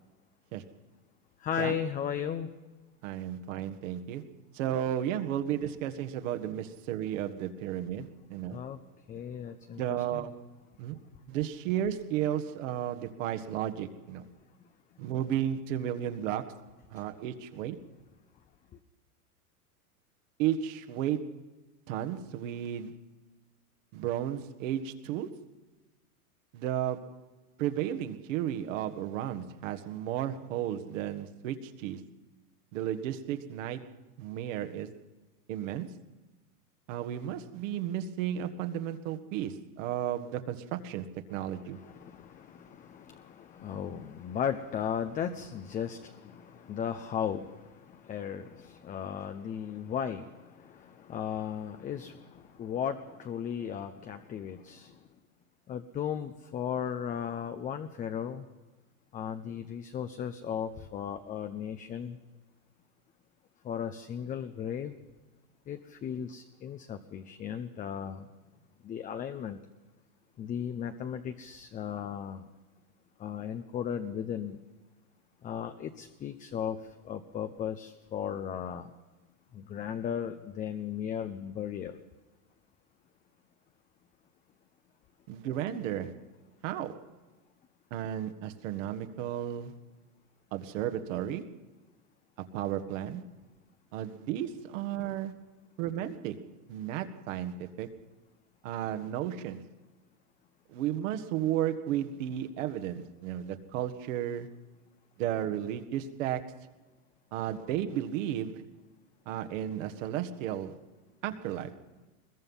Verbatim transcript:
Yes. Yeah, Hi, how are you? I am fine, thank you. So yeah, we'll be discussing about the mystery of the pyramid. You know, Okay, that's interesting. the mhm. the sheer scales uh, defies logic. You know, moving two million blocks uh, each weight, each weight tons with Bronze Age tools. The prevailing theory of RAMs has more holes than Swiss cheese. The logistics nightmare is immense. Uh, we must be missing a fundamental piece of the construction technology. Oh, but uh, that's just the how errors. Uh, the why uh, is what truly uh, captivates. A tomb for uh, one pharaoh, uh, the resources of uh, a nation for a single grave, it feels insufficient. Uh, the alignment, the mathematics uh, uh, encoded within, uh, it speaks of a purpose for uh, grander than mere burial. Grander, how? An astronomical observatory, a power plant. Uh, these are romantic, not scientific uh, notions. We must work with the evidence, you know, the culture, the religious text. Uh, they believe uh, in a celestial afterlife.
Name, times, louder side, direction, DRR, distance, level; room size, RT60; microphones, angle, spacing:
voice 1, 1.4-2.5 8.5-8.8 9.1-9.8 10.1-10.3 41.3-47.5 47.9-50.3 50.6-54.9 55.7-58.4 59.1-62.2 63.6-64.9 65.7-68.3 68.8-69.6 70.4-72.4 73.2-74.6 75.4-76.8 77.0-78.9 79.5-82.0, left 8 dB, 20° left, 8 dB, 0.7 m, -36 dB
voice 2, 3.0-4.2 4.5-8.6 9.7-10.4 10.8-11.0 11.3-14.2 15.0-16.6 16.9-17.8 20.4-21.4 21.9-23.0 23.9-25.4 26.5-27.2 27.6-32.0 32.7-33.9 34.2-34.9 35.5-36.0 36.9-41.8 85.3-86.2 86.6-87.0 87.9-89.8 90.5-91.5 92.5-93.3 93.9-95.5 95.8-98.0 98.6-99.6 100.7-104.5 105.2-106.6 107.3-108.6 109.3-110.8 111.2-111.7, right 11 dB, 55° right, 7 dB, 1.8 m, -33 dB
21.5 x 21.5 x 5.6 m, 1.2 s
supercardioid pair, 140°, 45 cm